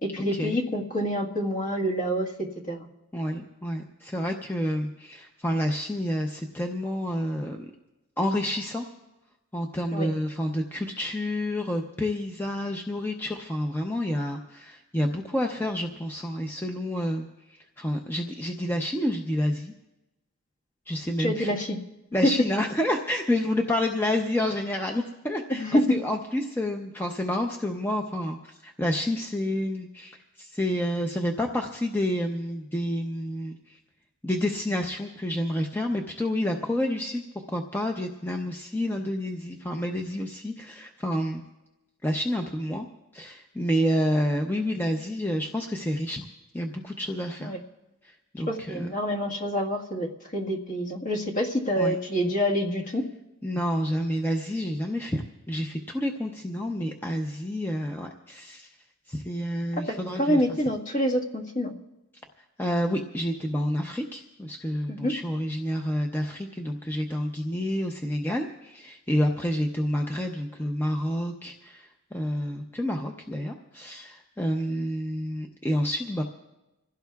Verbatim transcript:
et puis les OK. pays qu'on connaît un peu moins, le Laos et cetera. Ouais, ouais. C'est vrai que, enfin, la Chine, il y a c'est tellement, hem, enrichissant en termes Oui, de enfin, de culture, heu, paysage, nourriture, enfin, vraiment, il y a il y a beaucoup à faire, je pense, hein et selon, heu, enfin, j'ai dit j'ai dit la Chine ou j'ai dit l'Asie? Je sais tu as même dit la plus. Chine. La Chine, hein, mais je voulais parler de l'Asie en général. Parce qu'en plus, heu, enfin, c'est marrant parce que moi, enfin, la Chine, c'est c'est, heu, ça fait pas partie des, hem, des, mmh, des destinations que j'aimerais faire, mais plutôt, oui, la Corée du Sud, pourquoi pas, Vietnam aussi, l'Indonésie, enfin, Malaisie aussi, enfin, la Chine un peu moins. Mais heu, oui, oui, l'Asie, heu, je pense que c'est riche, hein. Il y a beaucoup de choses à faire. Oui, je pense Donc qu'il y a heu, énormément de choses à voir, ça doit être très dépaysant. Je sais pas si tu ouais. tu y es déjà allé du tout? Non, jamais. L'Asie, j'ai jamais fait, hein. J'ai fait tous les continents, mais Asie, heu, ouais, c'est, heu, Ah, il tu as faudrait que quand je le même été fasse. dans tous les autres continents? Heu, oui, j'ai été, bah, en Afrique parce que, bon, je suis Mmh. originaire, heu, d'Afrique, donc j'ai été en Guinée, au Sénégal et après j'ai été au Maghreb, donc heu, Maroc, heu, que Maroc d'ailleurs. Hem et ensuite, bah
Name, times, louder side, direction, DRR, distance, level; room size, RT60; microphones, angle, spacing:
voice 1, 0.0-2.3 2.7-2.9 9.9-10.1 21.2-21.8 22.2-22.3 25.5-25.8 47.4-47.6 48.5-53.0 59.9-61.7 64.9-65.1, equal, 40° left, -1 dB, 1.5 m, -27 dB
voice 2, 3.1-7.7 8.2-8.9 9.5-19.7 20.9-21.6 22.1-25.6 25.9-33.8 34.2-37.2 37.5-41.4 42.0-42.9 43.1-46.3 46.5-47.5 48.0-48.9 51.8-51.9 53.4-58.7 59.1-60.4 62.6-76.2, equal, 10° left, 2 dB, 0.6 m, -29 dB
26.5 x 16.0 x 2.3 m, 1.0 s
head